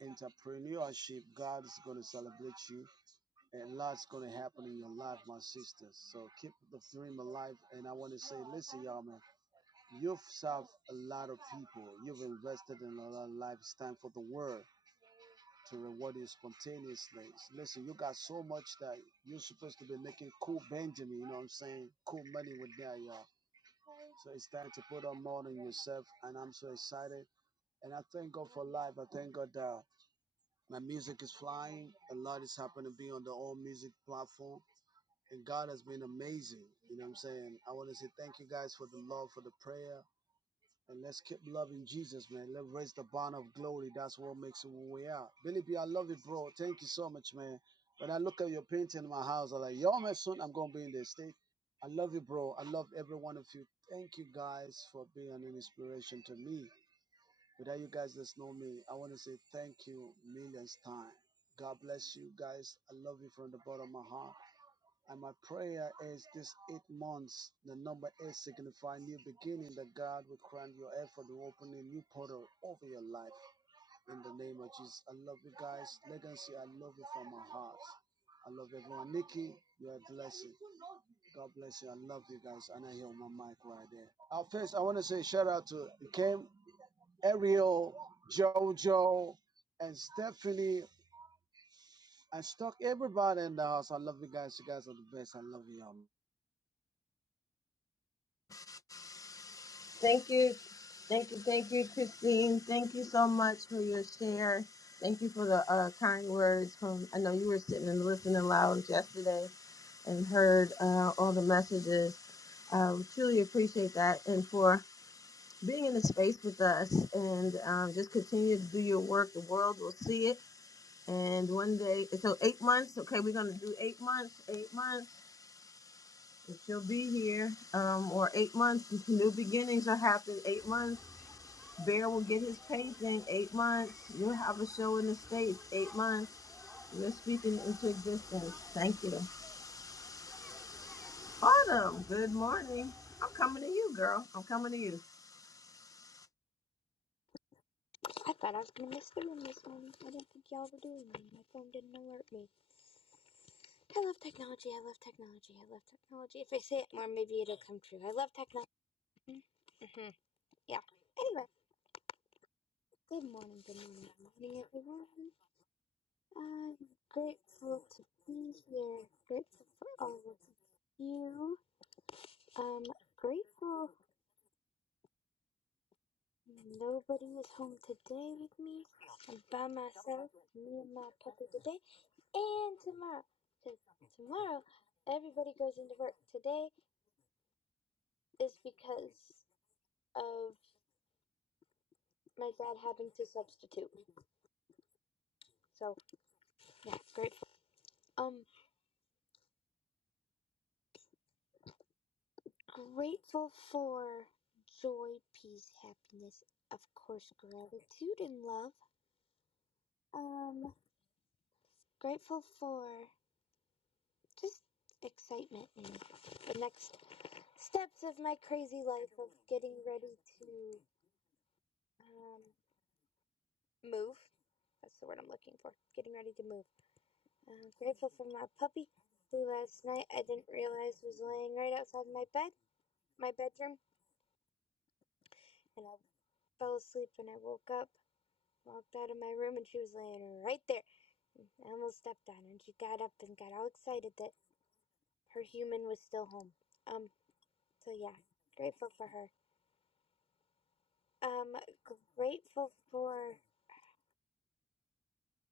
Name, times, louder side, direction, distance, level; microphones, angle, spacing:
voice 1, 0.0-3.2 3.5-9.3 9.7-14.7 15.0-23.3 23.6-27.2 27.8-29.8 30.7-34.6 35.3-40.0 40.9-47.6 48.0-51.3 51.8-56.8 57.4-61.2 61.6-64.7 65.1-78.0 78.3-86.9 87.2-89.4 89.8-96.1, right 4 dB, 45° right, 1.2 m, -42 dB
voice 2, 98.5-146.3, left 4 dB, 35° left, 0.8 m, -33 dB
sound 1, 130.5-143.6, equal, 5° left, 3.6 m, -56 dB
voice 3, 148.0-152.5 153.6-155.8 156.1-158.7 159.3-159.4 159.8-160.1 160.7-160.8 161.2-161.5 163.1-165.3 166.3-168.0 168.3-169.4 169.8-170.4 171.0-171.6 172.1-173.9 176.5-182.0 182.3-183.2 183.6-183.8 184.2-184.8 185.1-186.7 188.4-189.3 190.1-190.6 192.4-194.0 195.8-195.9 196.6-197.4 198.2-198.6 201.6-201.7 202.7-204.3 204.5-206.3 206.7-208.7 210.1-210.7 212.0-213.1 214.4-214.6 215.0-220.8 222.0-222.5 223.8-224.3 225.0-226.6 227.5-228.9 229.3-232.5 233.2-233.8 235.4-236.0 236.6-237.9 238.6-240.8 241.3-244.3 245.3-246.5 246.9-247.1 247.8-248.2 248.6-249.3 251.2-253.4 253.7-253.9, left 7 dB, 80° left, 3.3 m, -43 dB
wide cardioid pair, 125°, 10 cm